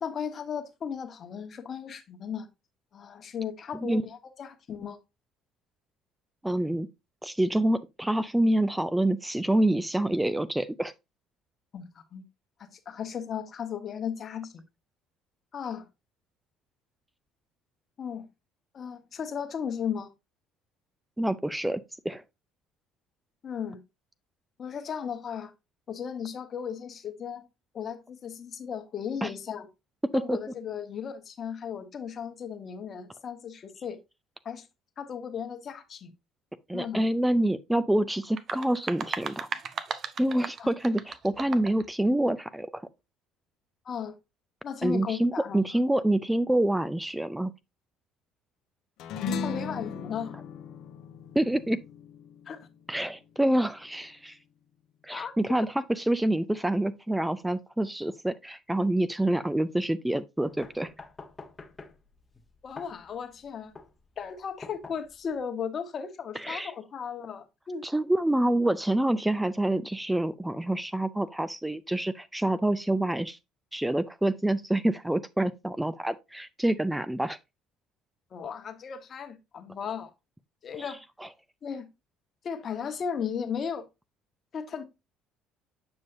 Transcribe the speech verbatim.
那关于他的负面的讨论是关于什么的呢？啊，是插足别嗯。人的家庭吗？嗯，其中他负面讨论的其中一项也有这个。我的妈，还还涉及到插足别人的家庭。啊。哦，呃，涉及到政治吗？那不涉及。嗯，如果是这样的话，我觉得你需要给我一些时间，我来仔仔细细地回忆一下中国的这个娱乐圈，还有政商界的名人，三四十岁还是插足过别人的家庭。那嗯。哎，那你要不我直接告诉你听吧，因为我我感觉我怕你没有听过他有可能。嗯，那请你你听过公布答案吧。你听过你听过晚学吗？哦，李婉莹啊。对啊。你看他不是不是名字三个字，然后三四十岁，然后昵称两个字是叠字，对不对？婉婉，我天，但是他太过气了，我都很少刷到他了。真的吗？我前两天还在就是网上刷到他，所以就是刷到一些晚学的课件，所以才会突然想到他，这个难吧？哇，这个太难了，这个对，这个百家姓儿里也没有，那他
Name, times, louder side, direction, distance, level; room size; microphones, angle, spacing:
voice 1, 0.0-2.5 2.9-5.0 11.7-12.2 12.9-14.6 15.5-15.9 18.0-18.2 18.7-20.1 23.4-23.8 24.6-25.5 25.9-27.5 27.7-29.7 30.1-34.0 34.4-34.7 35.0-36.1 36.7-37.0 40.6-40.7 43.8-44.1 44.6-45.7 49.4-50.3 52.5-52.7 55.1-55.3 62.6-63.7 64.2-67.8 78.3-80.1 80.6-81.0 81.6-81.9 82.4-83.9 84.5-84.8, left 7 dB, 50° left, 1.1 m, -36 dB
voice 2, 6.4-6.9 7.2-10.9 21.2-22.2 29.2-29.3 30.1-30.4 36.7-39.5 40.2-42.8 44.8-47.5 51.3-51.8 52.9-54.4 55.0-60.9 66.3-66.7 67.8-73.4 73.7-77.4 80.8-80.9 81.2-81.3, right 1 dB, 5° right, 0.4 m, -27 dB
sound 1, 38.2-41.9, right 6 dB, 50° right, 0.6 m, -36 dB
sound 2, 49.0-53.7, left 5 dB, 70° left, 0.9 m, -37 dB
sound 3, 60.4-65.4, left 3 dB, 25° left, 1.0 m, -48 dB
7.8 x 5.3 x 2.6 m
supercardioid pair, 70°, 0 cm